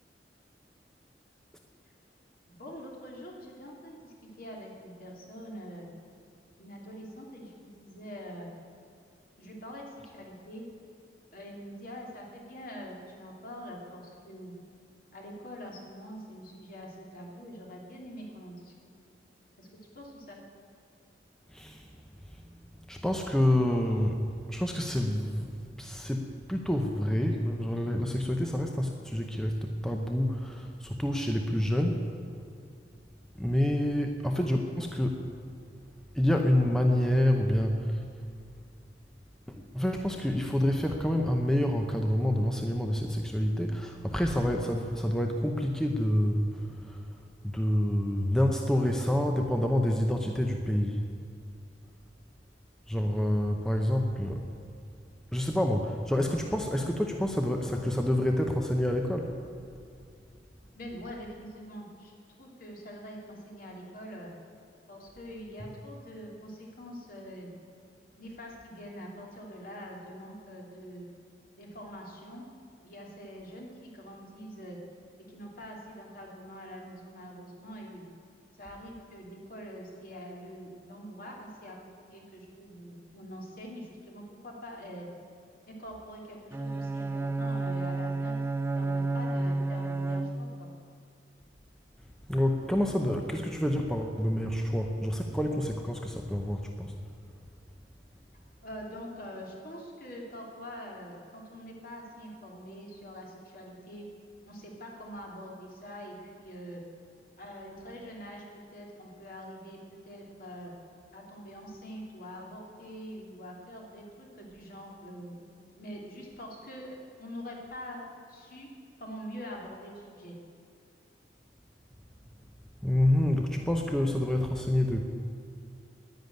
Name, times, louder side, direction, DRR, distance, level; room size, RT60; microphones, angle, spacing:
voice 1, 2.5-5.9 6.6-8.5 9.4-10.7 11.3-14.5 15.1-18.7 19.6-19.7 19.9-20.4 60.7-62.1 62.4-64.3 64.9-67.5 68.2-71.1 71.6-72.5 72.8-74.8 75.3-78.1 78.6-81.8 82.1-85.1 85.7-90.7 98.3-104.0 104.4-106.8 107.4-108.4 108.7-109.8 110.0-110.7 111.1-115.4 115.7-118.7 119.0-120.4, equal, 55° left, -1 dB, 2.9 m, -44 dB
voice 2, 21.5-21.8 22.9-24.2 24.5-25.5 25.8-32.0 33.4-35.2 36.1-37.9 39.5-46.5 46.8-47.0 47.4-51.0 52.9-54.4 55.3-59.4 92.3-96.9 122.8-125.0, left 1 dB, 5° left, 2 dB, 0.8 m, -28 dB
Bowed string instrument, 86.5-90.7, right 3 dB, 15° right, 0.4 m, -31 dB
10.5 x 10.0 x 9.3 m, 2.3 s
head